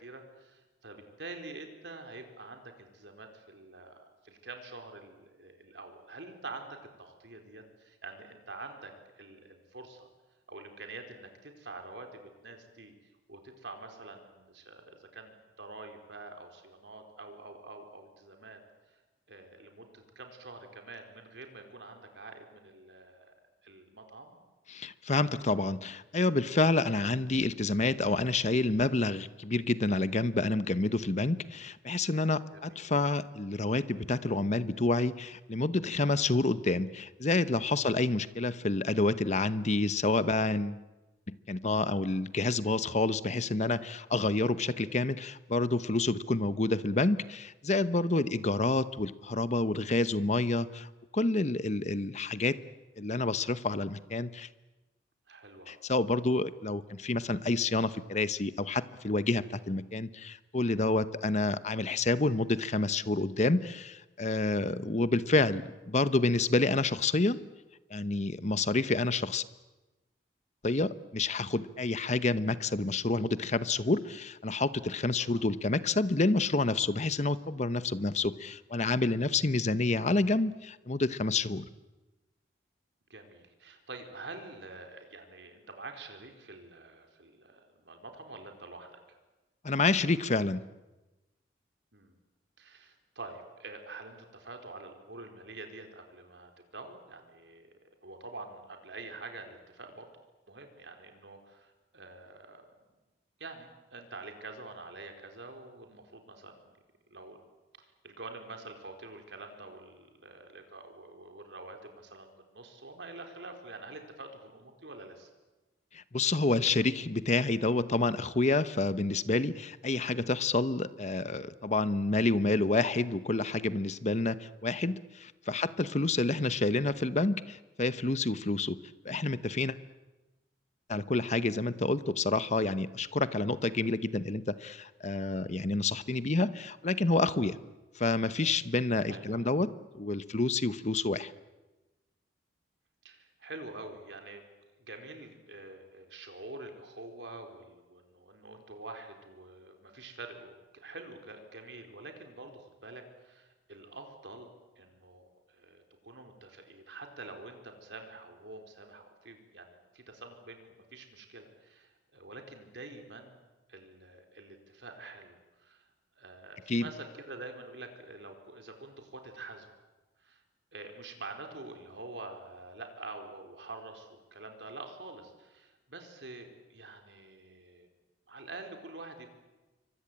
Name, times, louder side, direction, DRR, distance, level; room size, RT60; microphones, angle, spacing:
voice 1, 0.0-10.1 10.5-12.9 13.3-18.6 18.9-19.0 19.3-23.3 23.6-24.4 32.5-32.8 55.3-55.9 75.2-75.4 83.1-89.2 91.9-92.2 92.6-97.7 98.0-100.1 100.5-102.7 103.4-106.7 107.1-107.4 107.8-115.3 125.5-125.7 139.1-139.5 143.0-144.4 144.8-154.5 154.8-163.4 163.7-165.8 166.2-169.7 170.2-170.4 170.7-177.9 178.3-179.3, right 3 dB, 85° right, 4 dB, 4.4 m, -47 dB
voice 2, 24.7-40.8 41.3-52.6 53.0-54.5 55.7-67.4 67.9-69.4 70.6-81.6 89.6-90.6 115.9-128.8 129.0-129.8 130.9-137.6 138.0-141.3 166.7-166.8, left 3 dB, 40° left, 15 dB, 0.9 m, -29 dB
27.5 x 24.0 x 8.8 m, 1.1 s
head